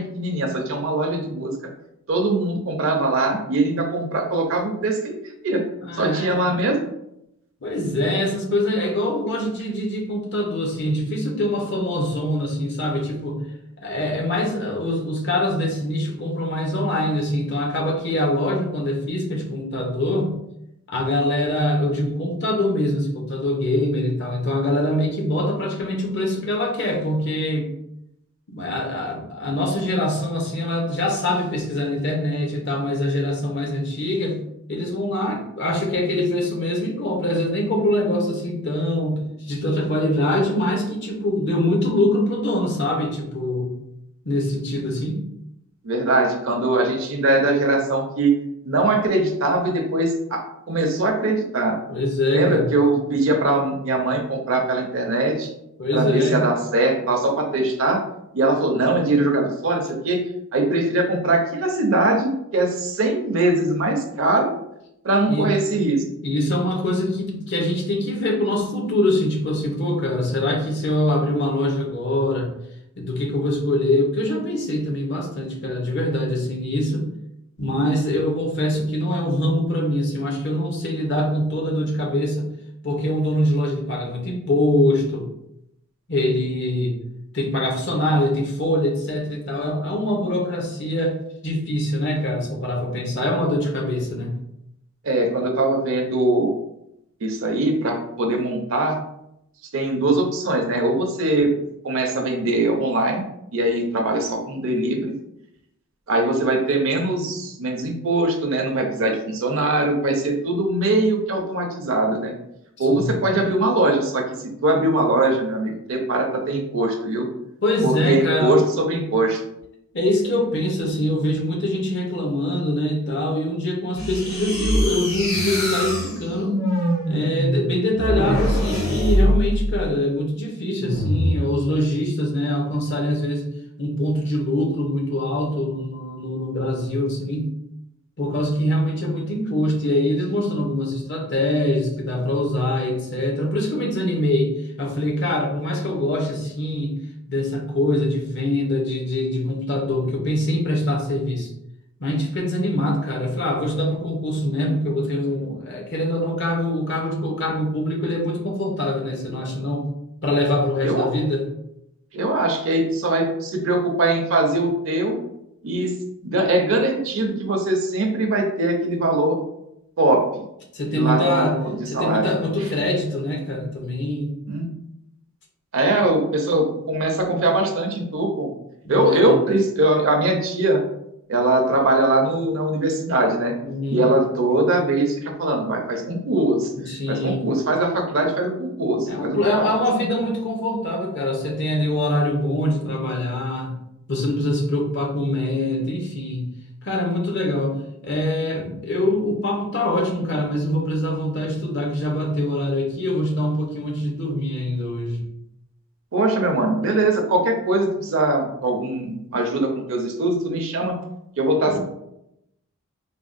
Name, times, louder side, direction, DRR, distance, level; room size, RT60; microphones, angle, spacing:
voice 1, 0.0-1.5 2.1-5.1 5.4-5.6 6.0-6.9 45.8-48.3 48.6-51.8 52.3-55.5 55.9-58.0 58.3-60.2 60.5-64.5 65.0-66.0 95.0-96.5 97.2-99.0 99.7-101.5 101.8-103.3 103.5-105.1 106.1-112.3 112.8-114.2 114.6-117.3 117.8-119.4 160.8-161.1 162.1-165.1 165.6-165.9 166.2-169.4 170.0-170.4 170.9-172.3 174.5-174.7 175.7-178.5 178.9-180.8 181.3-183.5 183.9-186.7 187.1-189.7 190.0-190.1 206.1-211.0 211.4-211.8, right 2 dB, 65° right, 3 dB, 0.5 m, -21 dB
voice 2, 5.8-6.5 7.6-13.5 13.8-20.4 20.9-27.7 28.5-34.4 34.7-43.8 44.2-45.2 51.9-52.7 55.8-56.4 65.3-65.5 66.2-72.5 73.0-77.1 77.6-82.5 82.8-85.3 86.1-87.0 87.3-91.2 91.4-94.4 112.8-113.1 117.6-118.6 119.9-126.6 127.1-133.5 133.8-137.5 138.2-147.0 147.3-151.5 152.0-159.9 160.2-161.4 170.7-171.6 171.9-174.3 178.8-179.4 183.6-184.0 186.7-187.5 189.1-193.8 194.1-196.5 196.8-197.8 198.0-205.2 211.7-211.8, left 1 dB, 55° left, -1 dB, 0.7 m, -23 dB
sound 1, 123.9-129.9 130.8-131.4, equal, 70° left, 1.1 m, -23 dB
3.4 x 2.1 x 2.5 m, 0.79 s
head